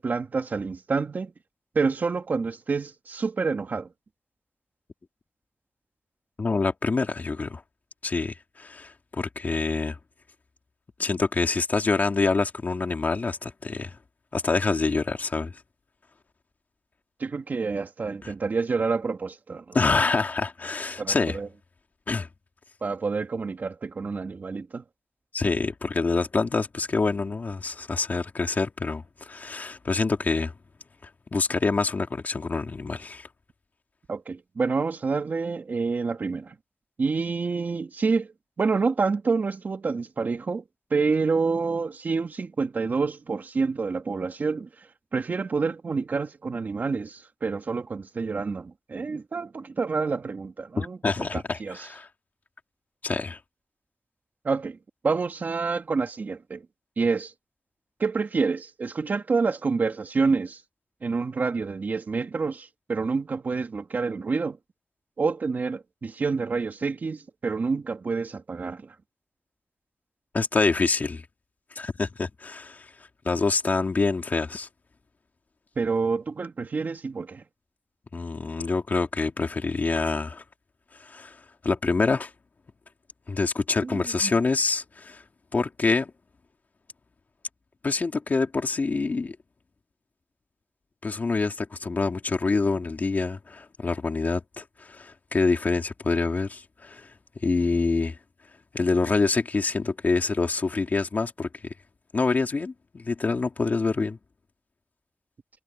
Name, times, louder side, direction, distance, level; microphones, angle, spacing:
voice 1, 0.0-1.3 1.8-3.9 17.2-19.8 21.0-21.5 22.8-24.8 34.1-36.5 37.0-38.3 38.6-40.6 40.9-44.7 45.1-51.0 51.3-51.8 54.4-54.8 55.0-56.6 57.0-57.3 58.0-60.6 61.0-64.6 65.2-68.9 75.8-77.4 83.8-84.3, right 4 dB, 90° right, 2.0 m, -28 dB
voice 2, 6.4-7.6 8.0-10.0 11.0-14.0 14.3-15.5 18.2-18.3 19.7-21.4 22.1-22.3 25.3-30.5 31.3-33.3 50.8-52.1 53.0-53.4 70.3-71.2 71.7-72.9 73.2-74.7 78.1-80.4 81.0-81.4 81.6-82.3 83.3-85.2 85.5-86.1 87.8-89.4 91.0-97.1 97.4-98.2 98.7-101.7 102.1-104.2, left 4 dB, 70° left, 2.9 m, -26 dB
wide cardioid pair, 75°, 3 cm